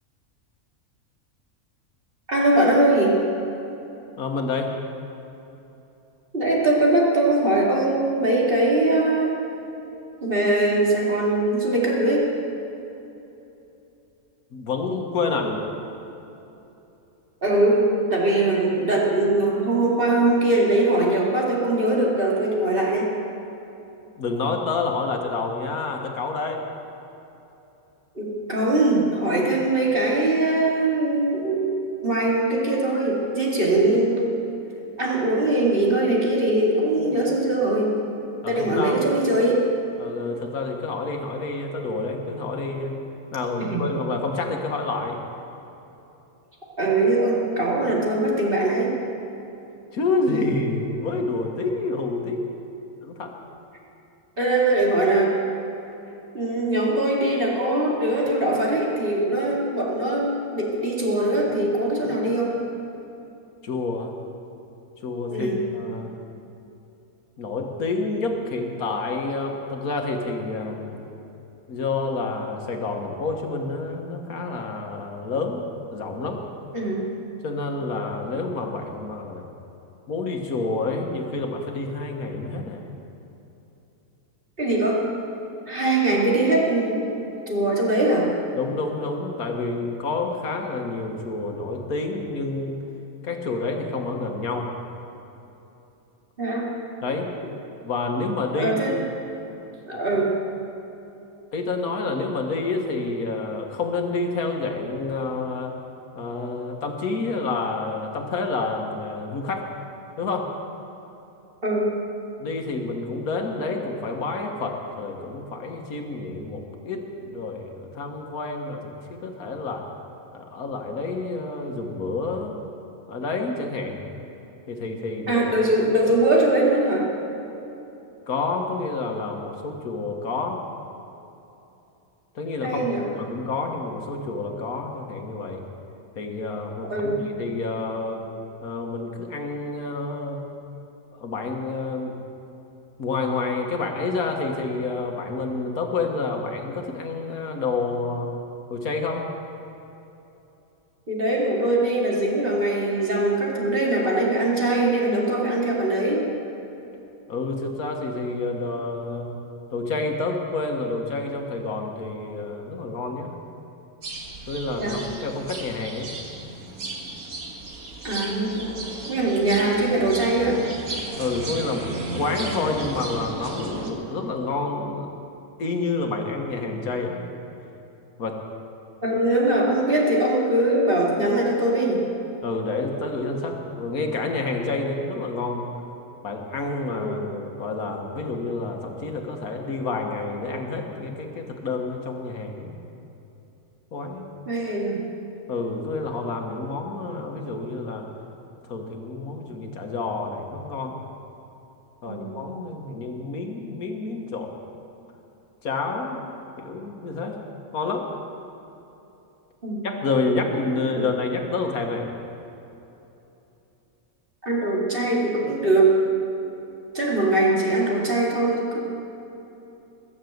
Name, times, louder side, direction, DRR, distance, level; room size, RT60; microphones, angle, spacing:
voice 1, 2.3-3.2 6.3-9.3 10.2-12.3 15.4-15.5 17.4-23.1 28.1-31.8 32.0-34.3 35.0-38.0 38.5-39.7 43.6-43.8 46.8-49.0 54.4-55.4 56.3-62.6 65.3-65.6 76.7-77.1 84.6-85.0 85.7-87.1 87.5-88.3 96.4-96.7 98.6-99.0 99.9-100.4 111.6-111.9 125.3-127.1 132.6-133.1 136.9-137.4 151.1-156.2 164.8-165.0 168.0-168.7 169.1-170.6 179.0-182.0 187.0-187.4 194.5-195.0 202.1-202.3 209.6-209.9 210.9-211.1 214.4-215.9 216.9-218.8, right 2 dB, 40° right, -3 dB, 2.7 m, -21 dB
voice 2, 4.2-4.7 14.5-15.5 24.2-26.6 38.4-39.0 40.0-42.9 43.3-45.2 49.9-52.4 53.0-53.3 63.6-64.1 65.0-66.1 67.4-71.0 71.7-75.6 75.9-76.4 77.4-79.4 80.1-82.9 88.6-92.8 93.2-94.7 97.0-97.3 97.8-98.7 100.2-100.3 101.5-105.7 106.2-109.7 110.2-110.5 112.4-119.8 120.3-122.5 123.1-124.0 124.7-125.5 128.3-130.6 132.4-132.9 133.2-135.6 136.2-138.2 138.6-140.4 141.2-142.1 143.0-148.3 148.7-149.3 157.3-159.3 159.7-163.3 164.5-166.1 171.2-175.1 175.6-177.2 178.2-178.3 182.4-185.6 186.2-192.8 193.9-194.3 195.5-198.1 198.7-201.0 202.0-204.5 205.6-206.2 206.6-207.4 207.7-208.1 209.8-212.1, left 3 dB, 80° left, 2 dB, 1.8 m, -28 dB
sound 1, 164.0-173.9, right 2 dB, 75° right, 2.1 m, -35 dB
20.5 x 7.3 x 7.9 m, 2.9 s
omnidirectional pair, 1.5 m